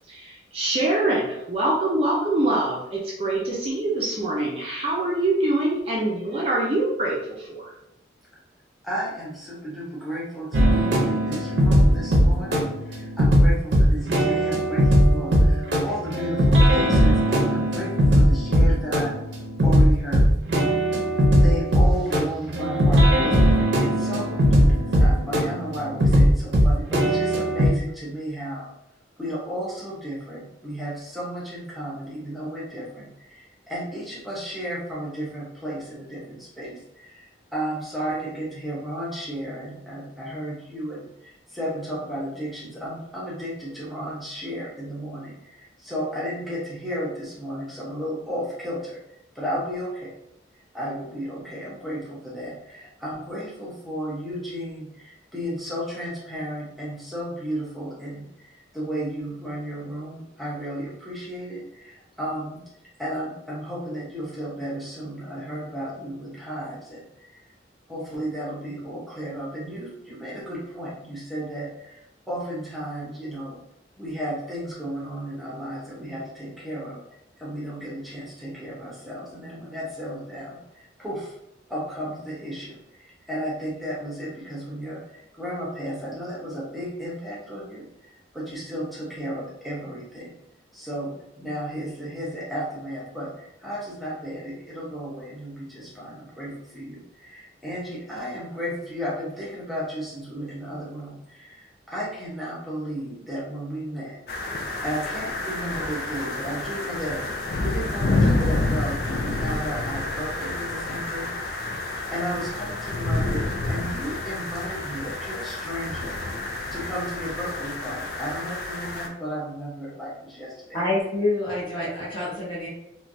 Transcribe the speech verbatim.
Sharon, welcome, welcome, love. It's great to see you this morning. How are you doing and what are you grateful for? I am super duper grateful to be in this room this morning. I'm grateful for this day. I'm grateful for all the beautiful faces. I'm grateful for the shares that I've already heard. They all warmed my heart. It's so, it's not funny. I don't know why we say it's so funny, but it's just amazing to me how we are all so different. We have so much in common, even though we're different. And each of us share from a different place and a different space. I'm sorry I didn't get to hear Ron share. And I heard you and Seven talk about addictions. I'm, I'm addicted to Ron's share in the morning. So I didn't get to hear it this morning, so I'm a little off kilter. But I'll be okay. I will be okay. I'm grateful for that. I'm grateful for Eugene being so transparent and so beautiful in the way you run your room. I really appreciate it. Um, and I'm, I'm hoping that you'll feel better soon. I heard about you with hives, and hopefully that'll be all cleared up. And you, you made a good point. You said that oftentimes, you know, we have things going on in our lives that we have to take care of, and we don't get a chance to take care of ourselves. And then when that settles down, poof, up comes the issue. And I think that was it, because when your grandma passed, I know that was a big impact on you, but you still took care of everything. So now here's the, here's the aftermath. But hives is not bad. It, it'll go away and you'll be just fine. I'm grateful for you. Angie, I am grateful for you. I've been thinking about you since we were in the other room. I cannot believe that when we met, and I can't remember the date, but I do know that we didn't know each other that well. We found out our birthday was the same day. And I was coming to London, and you invited me, a pure stranger, to come to your birthday party. I don't know if you remember, but I remember it like it was yesterday. I do, I do. I, I can't send any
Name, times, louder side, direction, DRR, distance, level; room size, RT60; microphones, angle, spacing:
voice 1, 0.1-7.7, right 2 dB, 30° right, -4 dB, 0.5 m, -24 dB
voice 2, 8.8-19.2 19.6-20.3 21.4-28.7 29.2-49.0 49.3-50.1 50.7-62.6 63.0-67.4 67.9-72.0 72.3-73.6 74.0-77.0 77.4-81.4 81.7-90.3 90.7-104.2 104.6-107.2 107.6-116.2 116.4-120.8, equal, ahead, -7 dB, 0.8 m, -34 dB
sound 1, 10.5-27.7, equal, 75° right, 0.6 m, -19 dB
sound 2, 104.3-119.1, left 2 dB, 55° left, 0.3 m, -28 dB
voice 3, 120.7-122.7, left 2 dB, 25° left, -7 dB, 1.1 m, -27 dB
3.2 x 2.2 x 2.6 m, 0.82 s
head